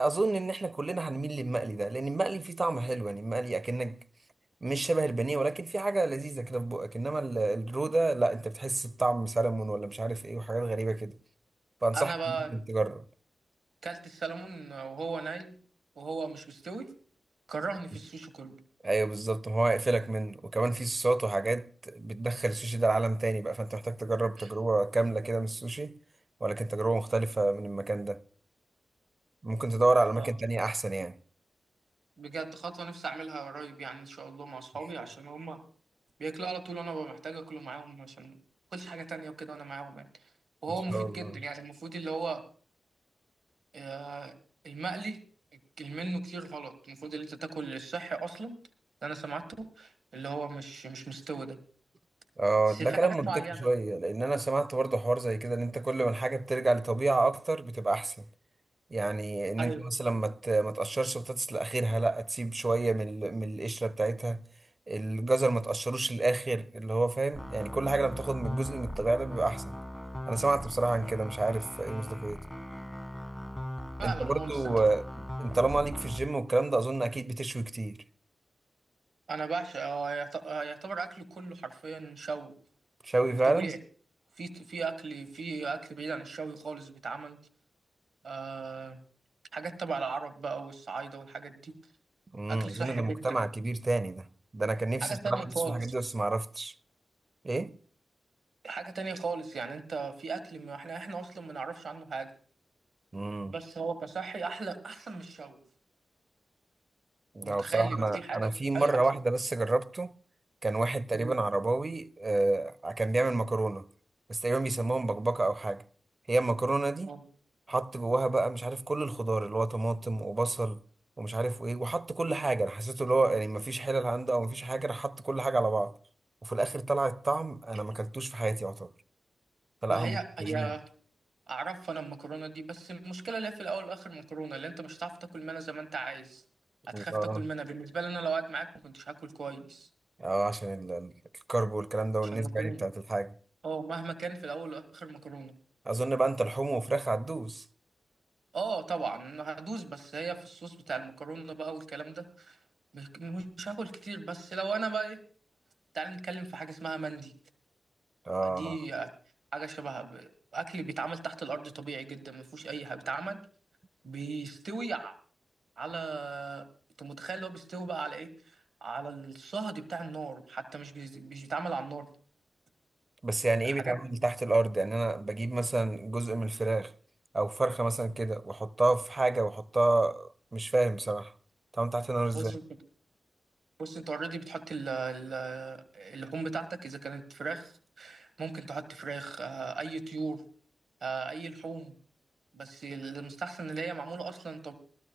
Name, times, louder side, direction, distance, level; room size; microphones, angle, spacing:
voice 1, 0.0-4.0 4.6-11.2 11.8-12.1 12.5-13.0 18.8-25.9 26.4-28.2 29.4-31.2 40.9-41.3 52.4-58.2 58.9-64.4 64.9-69.7 70.3-72.4 74.0-78.0 83.0-83.7 92.3-94.3 94.5-96.7 97.4-97.7 103.1-103.5 107.3-110.1 110.6-113.8 114.3-115.8 116.3-117.1 117.7-120.8 121.2-125.9 126.4-128.9 129.8-130.7 136.9-137.4 140.2-141.1 141.5-143.3 145.9-147.6 158.3-158.8 173.2-176.9 177.3-181.3 181.7-182.5, right 2 dB, 45° right, 0.7 m, -29 dB
voice 2, 11.9-12.5 13.8-15.6 15.9-16.9 17.5-18.6 24.4-24.5 30.2-30.3 32.2-35.6 36.2-38.4 38.7-40.1 40.6-42.4 43.7-44.3 44.6-45.2 45.8-48.6 49.0-51.6 52.7-53.7 59.6-59.8 74.0-74.7 79.3-82.6 83.3-83.8 84.4-87.4 88.2-89.0 89.5-91.8 92.5-93.4 95.0-95.9 98.6-102.3 103.5-105.6 107.4-108.9 111.1-111.4 117.1-117.2 129.9-130.8 131.5-136.4 136.9-139.9 142.3-142.8 143.6-145.6 148.5-152.6 152.9-155.2 155.9-157.3 158.4-159.1 159.5-163.4 164.0-165.2 165.8-166.7 167.0-172.1 173.7-174.0 182.3-182.6 183.8-190.4 191.0-191.9 192.5-194.8, right 4 dB, 75° right, 1.5 m, -37 dB
sound 1, 67.3-76.2, left 1 dB, ahead, 1.7 m, -39 dB
20.0 x 14.0 x 2.3 m
cardioid pair, 40°, 0 cm